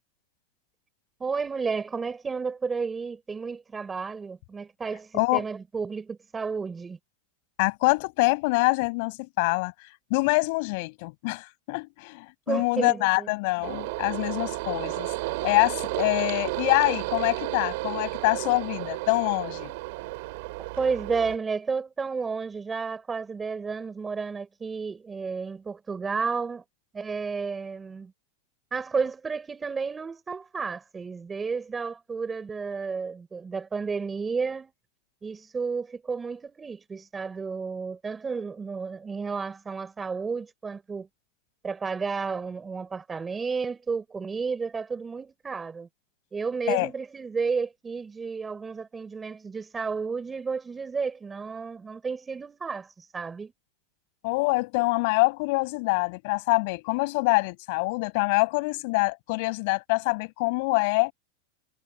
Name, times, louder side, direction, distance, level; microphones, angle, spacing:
voice 1, 1.2-7.0 12.5-13.3 20.8-26.6 26.9-28.1 28.7-34.7 35.2-41.1 41.6-45.9 46.3-53.5, right 5 dB, 15° right, 5.0 m, -32 dB
voice 2, 5.1-5.4 7.6-9.7 10.1-15.1 15.4-19.7 46.7-46.9 54.2-61.1, left 27 dB, 55° left, 8.0 m, -25 dB
sound 1, 13.6-21.4, right 23 dB, 60° right, 4.2 m, -32 dB
supercardioid pair, 145°, 0 cm